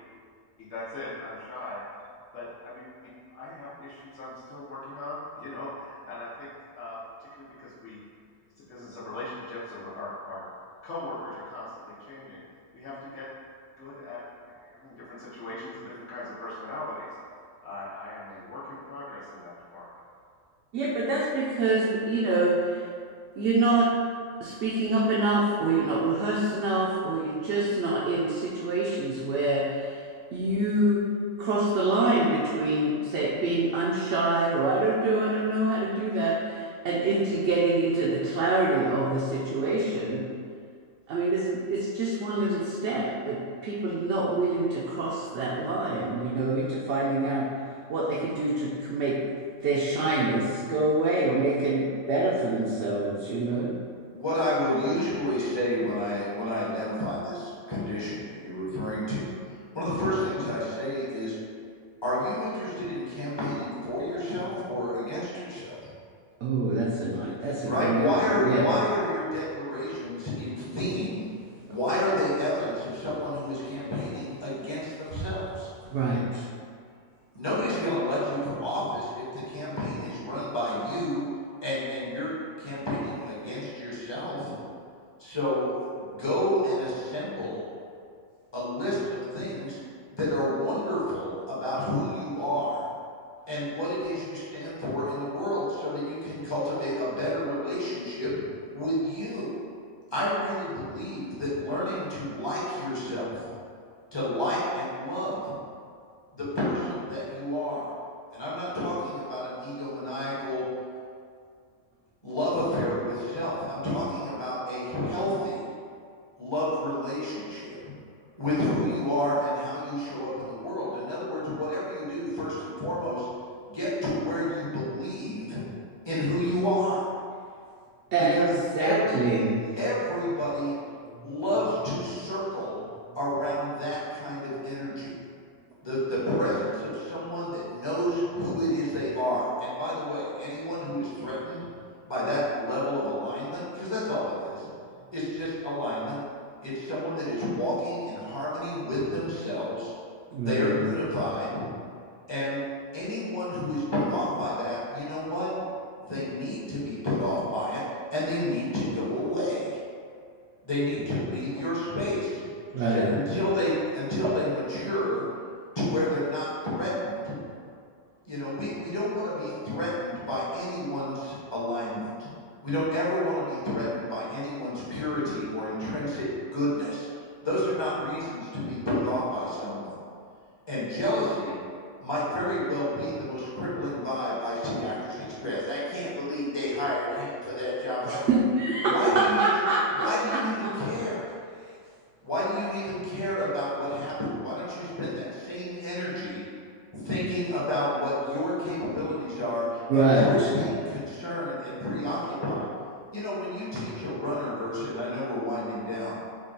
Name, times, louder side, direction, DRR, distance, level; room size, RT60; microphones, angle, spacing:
voice 1, 0.6-1.8 2.3-8.0 8.7-10.4 10.8-12.4 12.7-13.3 13.8-14.2 14.6-17.1 17.6-19.9, left 2 dB, 80° left, -10 dB, 1.1 m, -40 dB
voice 2, 20.7-22.8 23.4-23.9 24.4-30.0 30.3-31.1 31.4-40.3 41.1-47.5 47.9-49.2 49.6-53.8 66.4-68.7 75.9-76.5 128.1-129.6 131.2-131.3 150.3-150.8 162.7-163.1 188.0-190.7 199.9-200.5, right 2 dB, 70° right, -6 dB, 0.8 m, -26 dB
voice 3, 54.1-59.3 59.7-61.3 62.0-65.9 67.6-71.2 71.7-75.7 77.3-81.2 81.6-82.3 82.6-84.5 85.2-87.6 88.5-89.8 90.1-92.9 93.5-98.3 98.7-99.5 100.1-103.4 104.1-105.5 106.3-107.8 108.3-110.6 112.2-115.6 116.4-117.8 118.4-123.3 123.7-125.6 126.0-127.0 128.2-128.5 128.8-129.2 129.8-130.7 131.2-132.8 133.1-135.1 135.8-141.6 142.1-144.7 145.1-146.2 146.6-149.9 150.4-151.6 152.3-152.6 152.9-155.5 156.0-157.8 158.1-159.8 160.6-162.4 162.8-165.2 165.7-167.3 168.3-172.3 172.6-177.1 177.4-179.9 180.7-181.5 182.0-188.2 188.9-189.5 190.0-191.2 192.2-196.4 196.9-202.7 203.1-206.1, left 1 dB, 25° left, -8 dB, 0.8 m, -30 dB
sound 1, 70.9-76.2, right 2 dB, 85° right, 1.2 m, -45 dB
3.8 x 2.3 x 3.8 m, 2.2 s
omnidirectional pair, 1.3 m